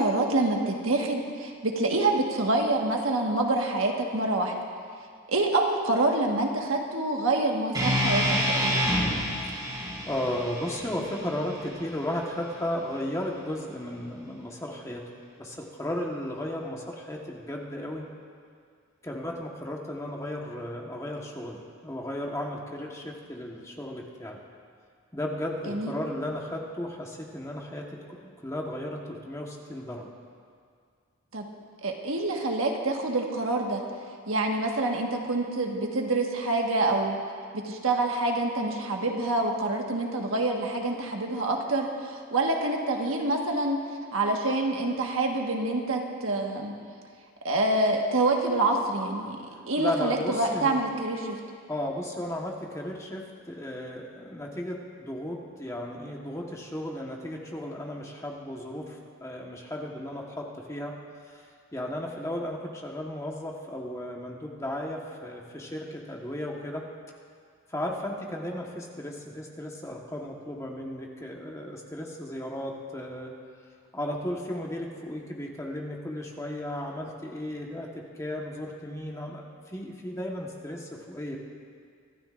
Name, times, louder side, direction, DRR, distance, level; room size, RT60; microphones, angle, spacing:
voice 1, 0.0-4.5 5.3-8.9 25.7-25.9 31.3-31.4 31.8-33.8 34.3-37.2 37.5-43.8 44.1-46.7 47.4-49.4 49.7-51.4, right 2 dB, 70° right, 1 dB, 1.5 m, -26 dB
sound 1, 7.7-11.9, equal, 20° right, 4.0 m, -28 dB
voice 2, 10.1-15.1 15.4-18.1 19.0-24.4 25.1-30.1 49.8-50.7 51.7-61.0 61.2-61.4 61.7-66.9 67.7-73.3 73.9-81.4, left 1 dB, 15° left, -1 dB, 1.2 m, -35 dB
24.5 x 13.0 x 2.5 m, 2.1 s
head